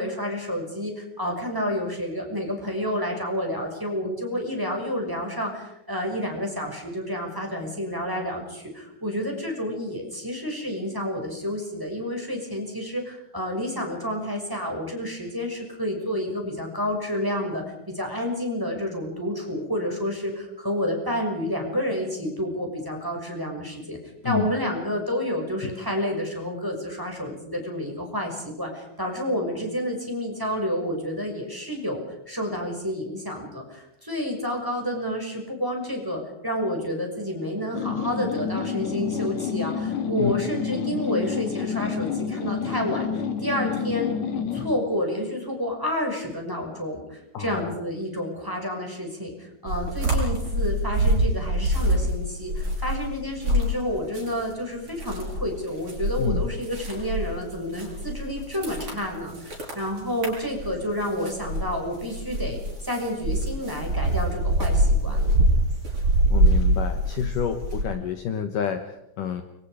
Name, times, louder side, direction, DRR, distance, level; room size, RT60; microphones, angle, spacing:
voice 1, 0.0-24.0 24.2-32.0 32.3-43.1 43.4-44.2 44.5-65.3, equal, 5° right, 2 dB, 5.7 m, -29 dB
sound 1, 37.7-44.8, left 7 dB, 55° left, 2.1 m, -29 dB
voice 2, 47.3-47.7 56.2-56.4 66.3-69.4, left 8 dB, 70° left, 7 dB, 2.0 m, -29 dB
sound 2, 49.7-54.5 54.8-67.8, right 1 dB, 25° right, 8.5 m, -25 dB
30.0 x 25.0 x 5.1 m, 0.79 s
omnidirectional pair, 5.6 m